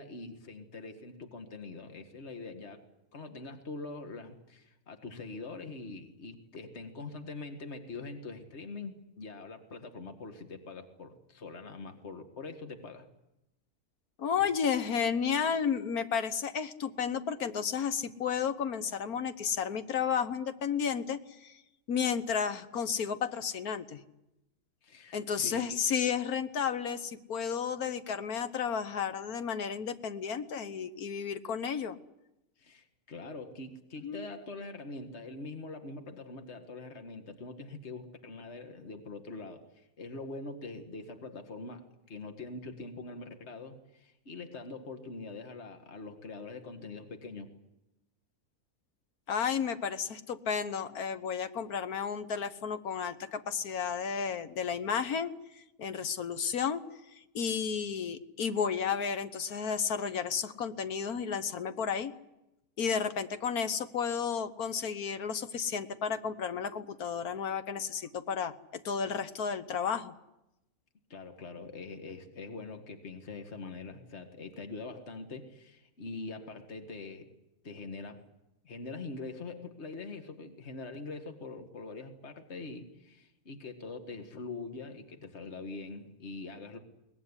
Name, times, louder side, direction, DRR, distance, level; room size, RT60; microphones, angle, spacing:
voice 1, 0.0-2.8 3.1-13.1 24.8-25.8 32.6-47.5 71.1-77.3 77.6-78.3 78.6-86.8, left 3 dB, 45° left, 6 dB, 2.1 m, -43 dB
voice 2, 14.2-21.6 21.9-24.0 25.1-32.0 34.0-34.2 49.3-56.8 57.1-62.1 62.8-70.1, left 7 dB, 70° left, 11 dB, 1.6 m, -32 dB
23.0 x 19.5 x 9.9 m, 0.91 s
omnidirectional pair, 1.6 m